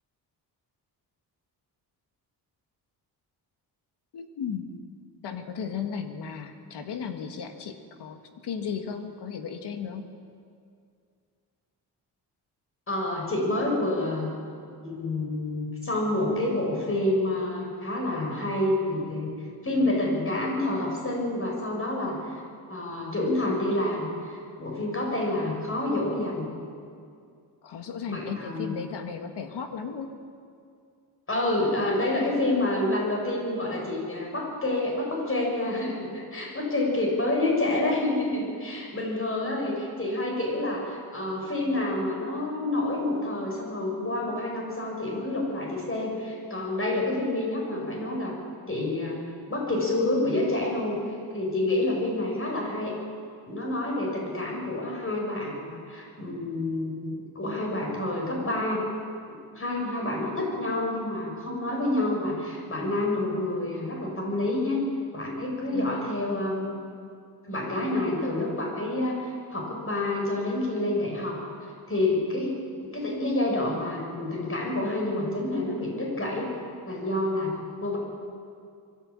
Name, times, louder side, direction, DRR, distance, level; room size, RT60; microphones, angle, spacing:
voice 1, 4.1-4.7 5.2-10.1 27.6-30.2 65.7-66.1, left 6 dB, 75° left, 6 dB, 2.0 m, -35 dB
voice 2, 12.9-14.4 14.8-19.3 19.6-22.2 22.7-26.5 28.1-28.8 31.3-48.3 48.7-49.2 49.5-51.0 51.3-53.0 53.5-58.8 59.3-64.8 65.1-66.7 67.5-71.4 71.9-72.6 72.8-76.5 76.9-78.0, left 2 dB, 30° left, -1 dB, 7.7 m, -28 dB
23.5 x 14.5 x 8.9 m, 2.3 s
cardioid pair, 100°, 41 cm